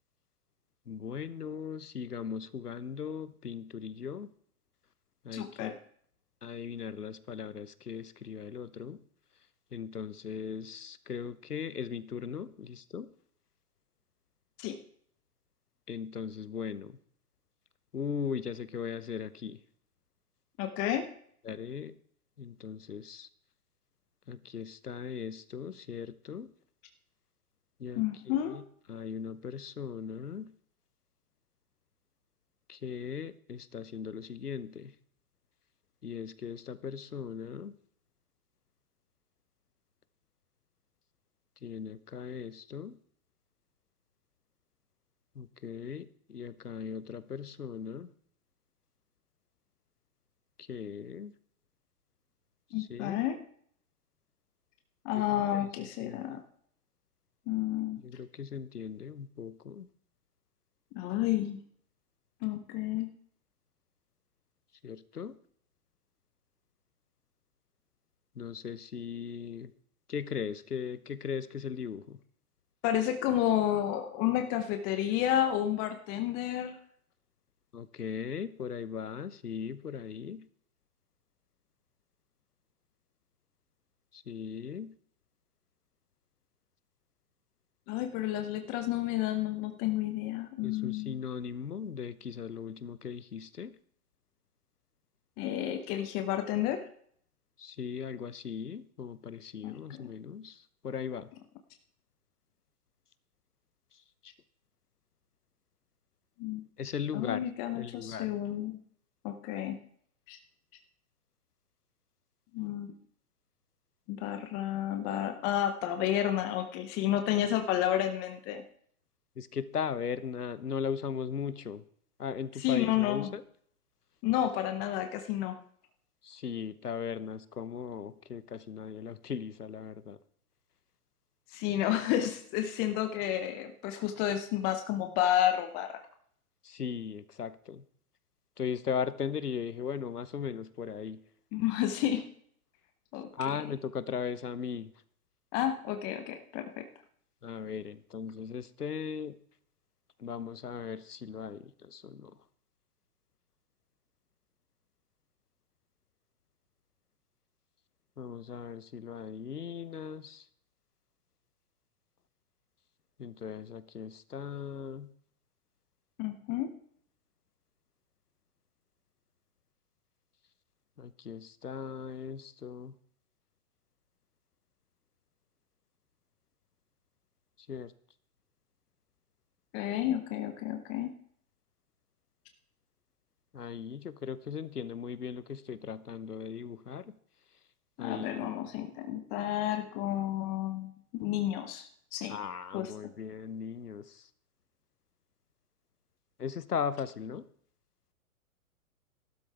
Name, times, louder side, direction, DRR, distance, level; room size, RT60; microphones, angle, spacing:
voice 1, 0.9-4.3 5.2-5.8 6.4-9.0 9.7-13.1 15.9-17.0 17.9-19.6 21.4-22.0 22.4-23.3 24.3-26.5 27.8-28.6 28.9-30.5 32.7-34.9 36.0-37.8 41.6-43.0 45.3-48.1 50.6-51.3 52.8-53.2 55.2-55.6 56.0-56.4 58.0-59.9 64.8-65.4 68.3-69.7 70.1-72.2 77.7-80.5 84.1-84.9 90.6-93.8 97.6-101.3 103.9-104.3 106.8-107.5 107.7-108.3 119.4-121.8 122.2-123.4 126.2-130.2 136.6-137.9 138.6-141.2 143.3-144.9 147.4-149.4 150.2-152.4 158.2-160.5 163.2-165.1 171.0-172.9 177.6-177.9 183.5-187.2 188.0-188.5 192.3-194.3 196.4-197.5, left 7 dB, 90° left, 16 dB, 1.0 m, -38 dB
voice 2, 5.3-5.8 14.6-14.8 20.6-21.1 28.0-28.6 52.7-53.4 55.0-56.4 57.5-58.0 60.9-61.6 62.4-63.1 72.8-76.8 87.9-91.2 95.4-96.9 99.6-100.1 106.4-106.6 107.1-108.8 109.2-109.8 110.3-110.4 112.5-113.0 114.1-118.6 122.6-123.3 124.2-125.6 131.5-136.0 141.5-142.3 143.1-143.6 145.5-146.9 166.2-166.7 179.7-181.1 188.0-192.4 192.7-192.9, left 12 dB, 20° left, 7 dB, 0.7 m, -31 dB
13.5 x 12.5 x 3.4 m, 0.62 s
hypercardioid pair, 125°, 45 cm